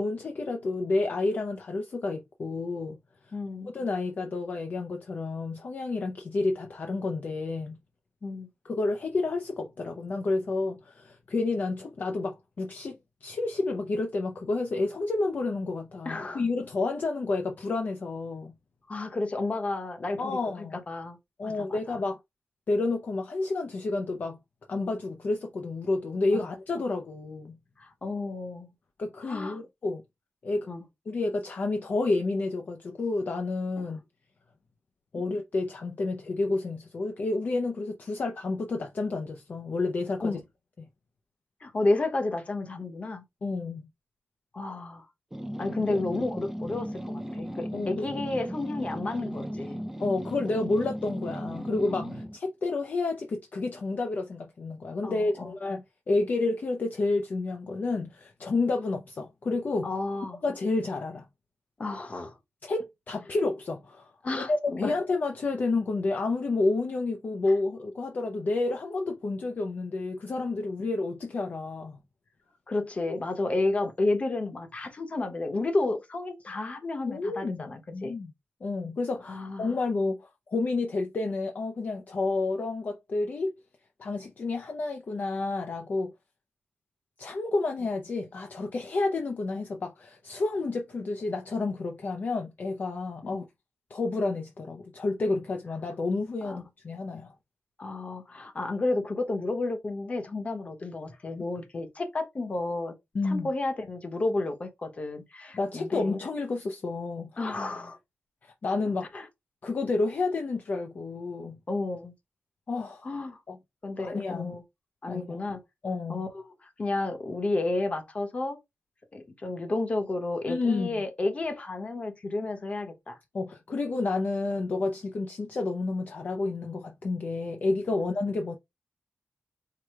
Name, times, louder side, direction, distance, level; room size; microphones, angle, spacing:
voice 1, 0.0-3.0 3.7-7.8 8.6-18.5 20.2-20.8 21.4-22.2 22.7-24.4 24.7-27.6 29.0-30.0 30.4-30.7 31.1-34.0 35.1-40.3 40.8-40.9 43.4-43.9 45.9-46.0 47.7-48.2 50.0-59.9 60.4-61.2 62.6-72.0 77.1-77.7 77.9-78.3 78.6-83.5 84.0-86.1 87.2-93.5 93.9-97.3 103.1-103.5 105.5-107.3 108.4-109.1 109.6-111.6 112.7-113.0 113.5-113.6 114.0-114.5 115.1-115.3 115.8-116.2 120.5-121.0 123.3-128.5, left 3 dB, 50° left, 0.6 m, -30 dB
voice 2, 3.3-3.7 8.2-8.5 16.0-16.4 18.9-20.4 20.7-21.2 21.4-22.0 26.3-26.4 27.8-28.7 29.2-29.6 30.7-30.8 33.8-33.9 35.1-35.3 40.2-40.4 41.6-43.2 44.5-45.0 45.6-49.8 51.9-52.1 55.0-55.5 59.8-60.4 61.8-62.4 64.2-64.9 70.8-70.9 72.7-78.1 79.2-79.7 96.4-96.6 97.8-102.9 103.2-106.2 107.4-108.0 109.1-109.3 111.7-112.1 113.0-113.4 113.8-114.6 115.0-115.6 116.1-118.6 119.1-123.2 127.9-128.0, left 2 dB, 35° left, 1.1 m, -31 dB
sound 1, 45.3-52.4, equal, 5° right, 0.5 m, -36 dB
4.8 x 2.2 x 4.7 m
wide cardioid pair, 165°, 4 cm